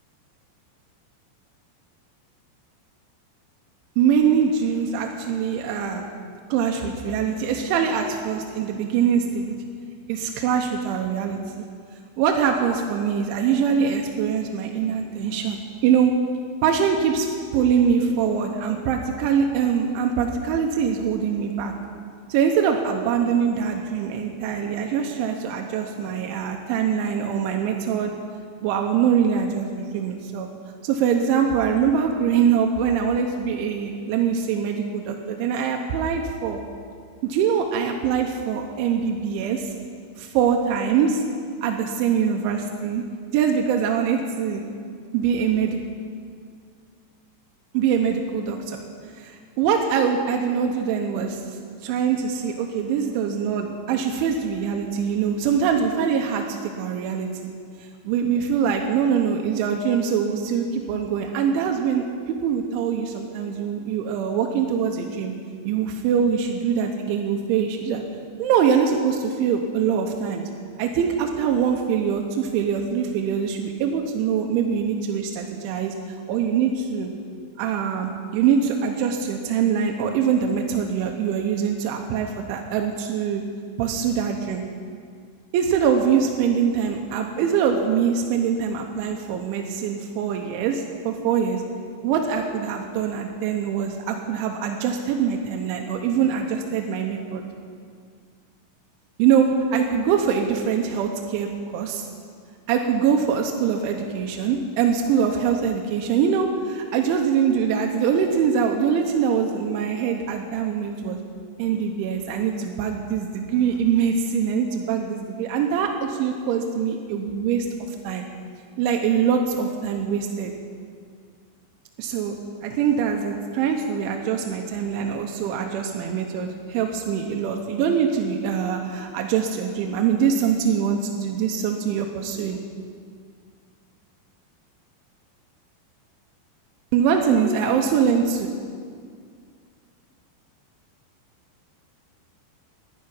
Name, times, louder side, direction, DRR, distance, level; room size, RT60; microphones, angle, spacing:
voice 1, 4.0-6.1 6.5-9.6 10.1-11.7 12.2-16.1 16.6-21.7 22.3-28.1 28.6-30.5 30.8-36.6 37.2-39.7 40.2-41.2 41.6-43.0 43.3-44.6 45.1-45.8 47.7-48.8 49.2-57.5 57.8-65.3 65.6-68.0 68.4-70.4 70.8-75.9 76.3-77.1 77.6-83.4 83.8-84.6 85.5-91.6 92.0-97.4 99.2-102.1 102.7-111.2 111.6-117.7 118.0-118.3 118.8-120.5 122.0-122.4 122.6-132.6 136.9-138.5, right 7 dB, 85° right, 3 dB, 3.3 m, -23 dB
11.0 x 10.5 x 10.0 m, 2.1 s
omnidirectional pair, 5.3 m